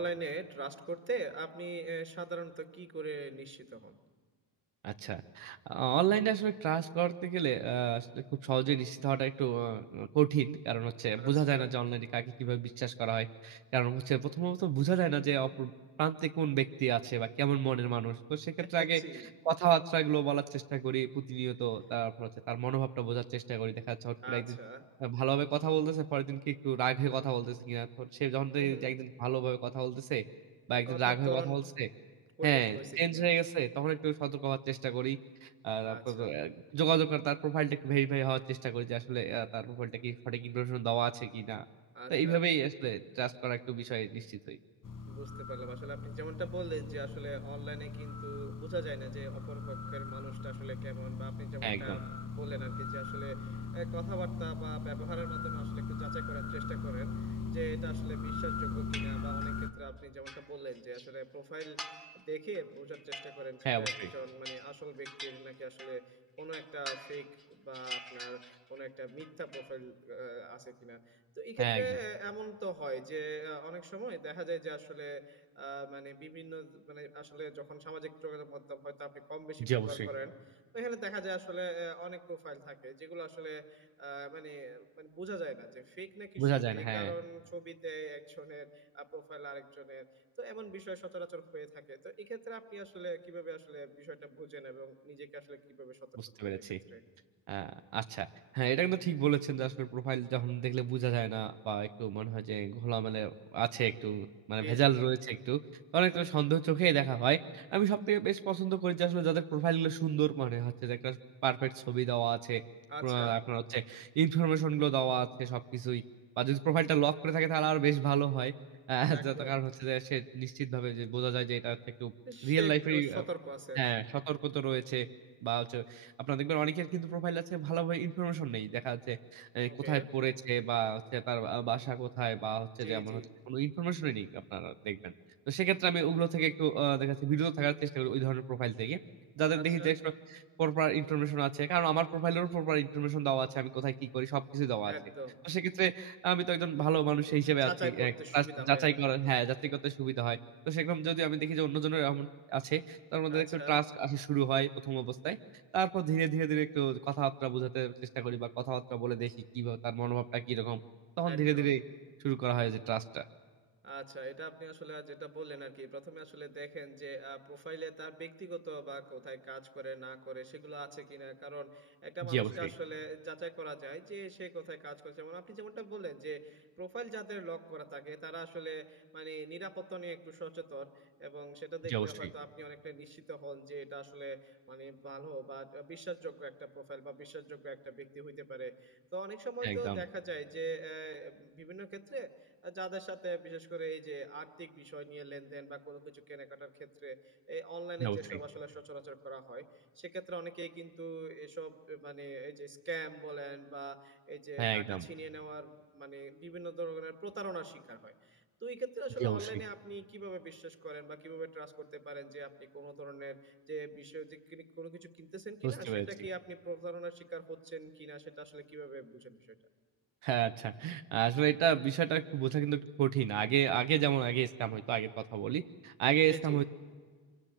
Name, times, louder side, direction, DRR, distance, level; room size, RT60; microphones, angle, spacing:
voice 1, 0.0-4.0 11.2-11.7 18.8-19.3 24.2-24.8 28.6-28.9 30.7-31.6 32.4-33.3 35.8-36.3 41.9-42.4 45.1-80.3 80.7-86.5 86.7-90.0 90.4-96.0 96.4-96.6 96.9-97.0 104.6-105.0 112.9-113.4 119.1-119.6 122.3-123.8 129.7-130.1 132.8-133.3 139.5-139.9 144.9-145.4 147.3-148.9 153.3-153.8 161.3-161.7 163.8-180.9 181.2-192.3 192.6-199.6 200.0-219.5 226.3-226.6, right 3 dB, 25° right, 8 dB, 1.9 m, -43 dB
voice 2, 4.8-15.7 16.0-19.0 19.5-24.6 25.0-30.2 30.7-31.9 32.4-41.6 42.1-44.6 51.6-52.0 63.6-64.1 71.6-71.8 79.6-80.1 86.4-87.1 96.2-96.8 97.5-98.3 98.5-105.6 105.9-112.6 113.0-116.0 116.4-118.5 118.9-122.1 122.4-123.2 123.8-125.1 125.4-133.2 133.5-135.1 135.5-139.0 139.4-144.9 145.4-150.4 150.7-155.4 155.7-160.8 161.2-161.8 162.2-163.2 172.3-172.7 181.9-182.3 189.6-190.0 198.0-198.4 204.6-205.1 209.2-209.5 215.6-216.1 220.2-226.6, right 11 dB, 85° right, 10 dB, 0.9 m, -31 dB
sound 1, 44.8-59.7, left 5 dB, 40° left, 1.6 m, -39 dB
sound 2, 58.9-59.6 60.0-61.1 61.6-62.2 62.5-66.1 66.4-67.4 67.7-68.8 69.1-69.7, equal, ahead, 1.8 m, -46 dB
25.0 x 24.5 x 7.6 m, 1.5 s
cardioid pair, 85°, 48 cm